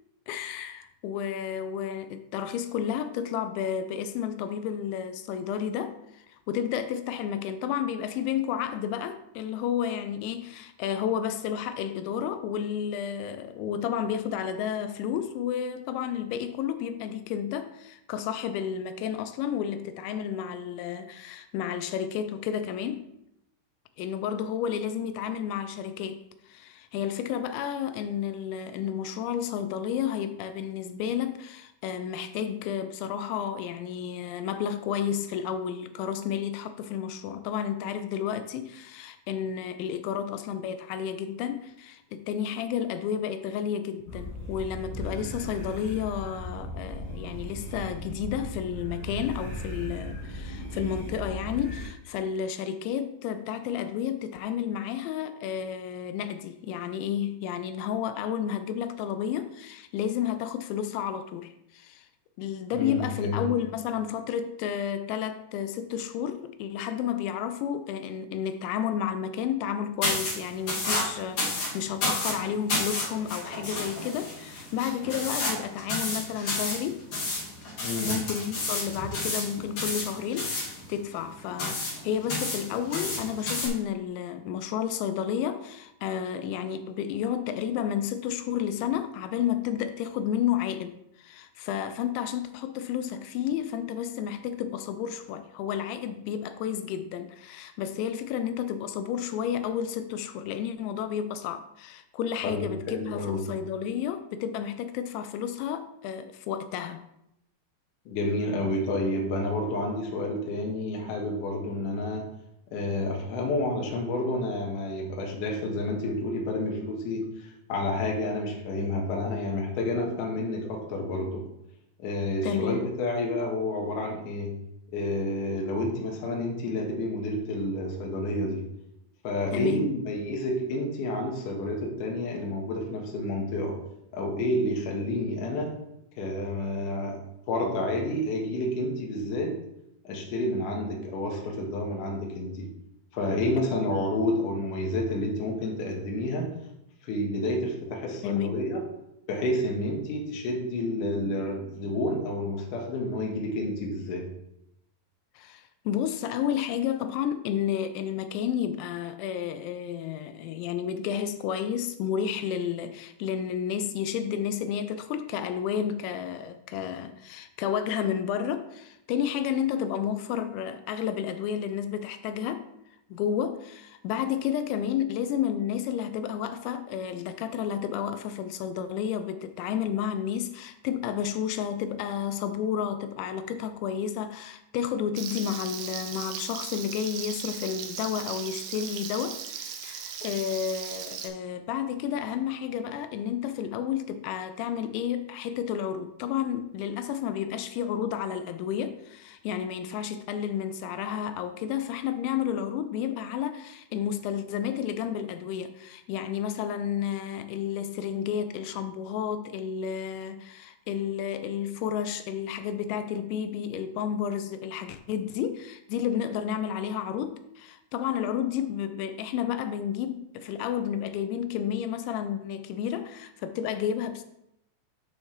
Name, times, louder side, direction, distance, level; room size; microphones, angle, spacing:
voice 1, 0.3-23.1 24.0-26.2 26.5-62.1 62.4-77.0 78.0-107.1 122.4-122.9 129.5-129.9 148.2-148.6 155.4-172.7 173.1-224.2, left 9 dB, 85° left, 2.8 m, -31 dB
sound 1, 44.1-51.9, equal, 15° left, 2.5 m, -37 dB
voice 2, 62.7-63.5 77.8-78.2 102.4-103.4 108.1-112.2 112.7-121.4 122.0-124.5 124.9-128.6 129.2-133.8 134.1-135.7 136.2-137.2 137.5-139.5 140.0-142.7 143.1-146.5 147.0-148.8 149.3-154.2, left 1 dB, 65° left, 2.3 m, -29 dB
sound 2, 70.0-83.7, left 2 dB, 45° left, 2.8 m, -31 dB
Frying (food), 185.2-191.3, right 8 dB, 90° right, 2.0 m, -38 dB
8.4 x 6.3 x 3.2 m
omnidirectional pair, 5.2 m